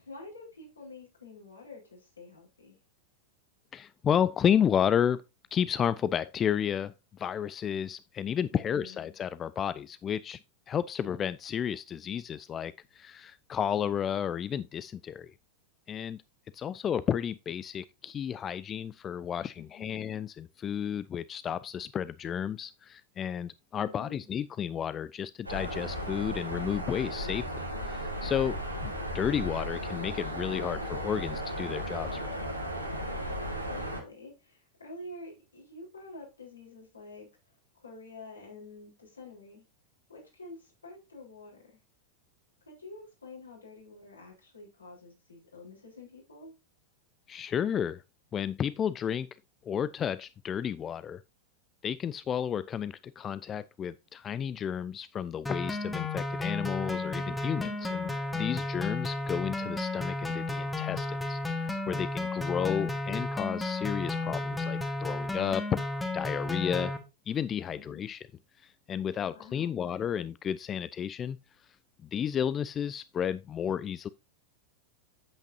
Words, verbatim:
Why do people need clean water to stay healthy? Well, clean water keeps harmful bacteria, viruses, and even Mm-hmm. parasites out of our bodies, which helps to prevent serious diseases like cholera or even dysentery. And it's also a pretty basic key hygiene for washing hands and food, which stops the spread of germs. And our bodies need clean water just to digest food and remove waste safely. So, dirty water can make it really hard for organs to do their jobs right. Totally. Earlier, you brought up diseases like chlorea and dysentery, which can spread through water. Could you explain how dirty water actually causes these illnesses in people? Sure. When people drink or touch dirty water, they can swallow or come into contact with tiny germs from the waste of infected animals or even humans. And these germs go into the stomach and into the intestines, where they can grow and cause serious problems like throwing up, diarrhea, even dehydration. And without clean Wow. water and good sanitation, these illnesses spread more easily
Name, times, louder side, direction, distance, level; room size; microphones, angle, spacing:
voice 1, 0.0-2.8 8.5-9.1 19.6-20.1 23.8-24.3 33.6-37.3 37.8-39.6 40.1-41.8 42.7-46.5 57.6-58.2 66.7-66.9 67.8-68.1 69.3-69.8, left 3 dB, 80° left, 4.8 m, -48 dB
voice 2, 3.7-5.2 5.5-10.4 10.7-15.3 15.9-16.2 16.5-27.5 27.8-32.4 47.3-48.0 48.3-49.3 49.6-51.2 51.8-65.7 66.1-66.9 67.3-68.3 68.6-71.4 72.1-74.1, left 8 dB, 25° left, 0.3 m, -32 dB
sound 1, 25.4-34.0, equal, 90° right, 1.9 m, -35 dB
sound 2, 55.5-67.0, left 2 dB, 10° left, 1.4 m, -33 dB
8.7 x 8.1 x 2.7 m
figure-of-eight pair, 90°, 0 cm